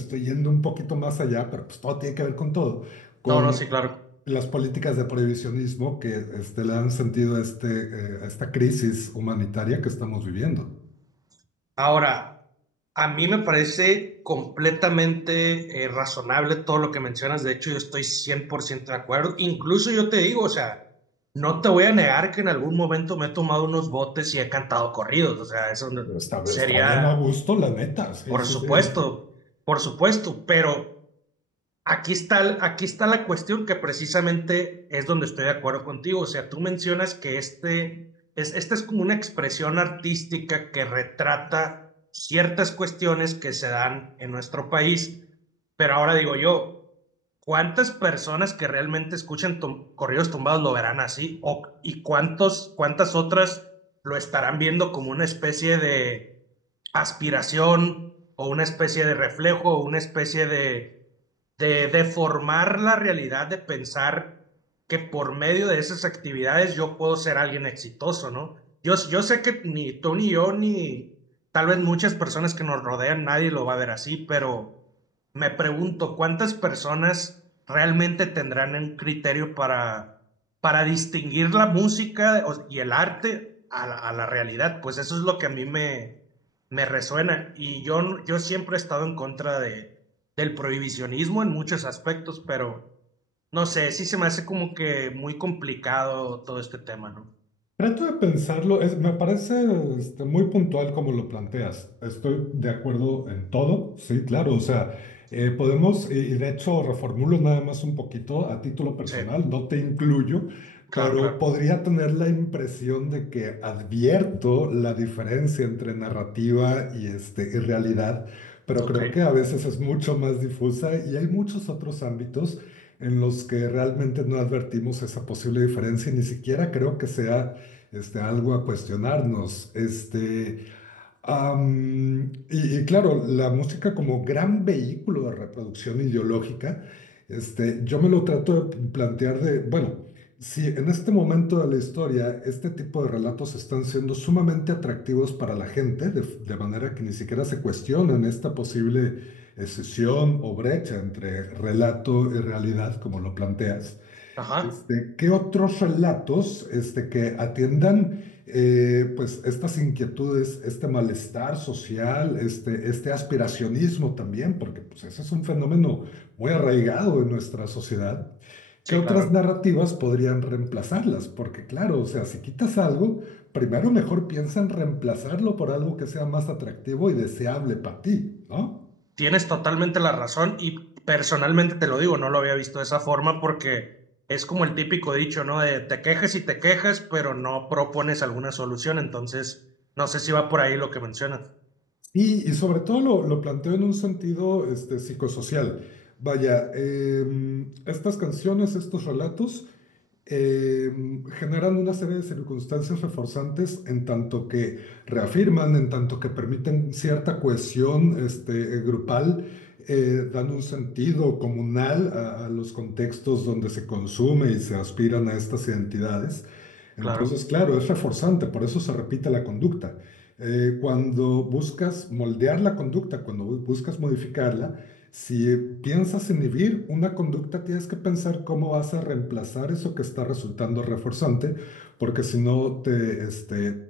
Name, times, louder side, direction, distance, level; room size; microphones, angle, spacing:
voice 1, 0.0-3.6 4.3-10.7 26.1-28.9 97.8-139.9 140.4-178.7 192.1-199.6 200.3-233.8, left 4 dB, 25° left, 1.1 m, -24 dB
voice 2, 3.3-4.0 11.8-12.3 13.0-20.8 21.3-26.1 26.5-27.2 28.3-29.2 29.7-30.8 31.9-38.0 38.4-41.8 42.1-45.1 45.8-46.7 47.5-53.6 54.0-56.2 56.9-58.0 58.4-60.8 61.6-64.3 64.9-68.5 68.8-71.0 71.5-74.7 75.3-77.3 77.7-80.0 80.6-83.4 83.7-86.1 86.7-89.8 90.4-92.8 93.5-97.1 109.1-109.3 110.9-111.3 118.9-119.1 154.4-154.7 168.9-169.3 179.2-180.8 181.1-183.8 184.3-189.5 190.0-191.4 217.0-217.3, right 3 dB, 10° right, 0.7 m, -24 dB
12.0 x 6.8 x 5.7 m
cardioid pair, 155°, 32 cm